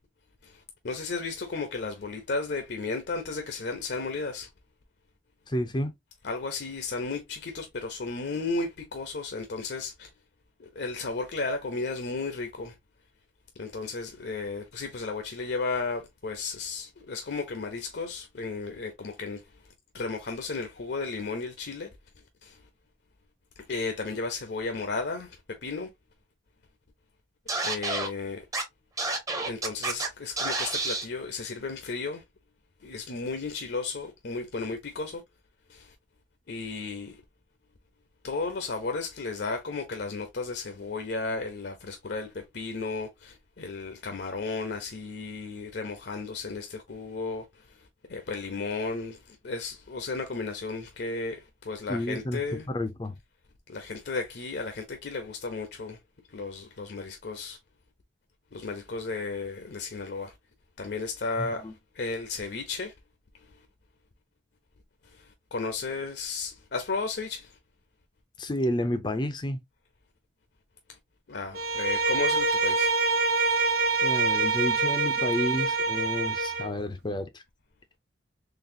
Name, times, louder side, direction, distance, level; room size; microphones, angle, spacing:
voice 1, 0.4-4.5 6.2-10.1 10.6-12.7 13.6-19.4 19.9-21.9 22.4-22.6 23.7-25.9 27.6-28.5 29.4-32.2 32.8-35.2 35.7-35.9 36.5-37.2 38.2-52.7 53.7-56.0 56.3-57.6 58.5-60.3 60.8-62.9 65.1-67.6 70.9-71.0 71.3-72.9, left 3 dB, 65° left, 0.7 m, -34 dB
voice 2, 5.5-5.9 51.9-53.2 61.4-61.7 68.4-69.6 74.0-77.4, left 1 dB, 25° left, 0.5 m, -31 dB
Scratching (performance technique), 27.5-28.1 28.5-28.6 29.0-30.1 30.4-31.0, right 3 dB, 20° right, 0.8 m, -29 dB
Bowed string instrument, 71.5-76.7, right 3 dB, 55° right, 1.0 m, -25 dB
4.0 x 3.3 x 2.6 m
head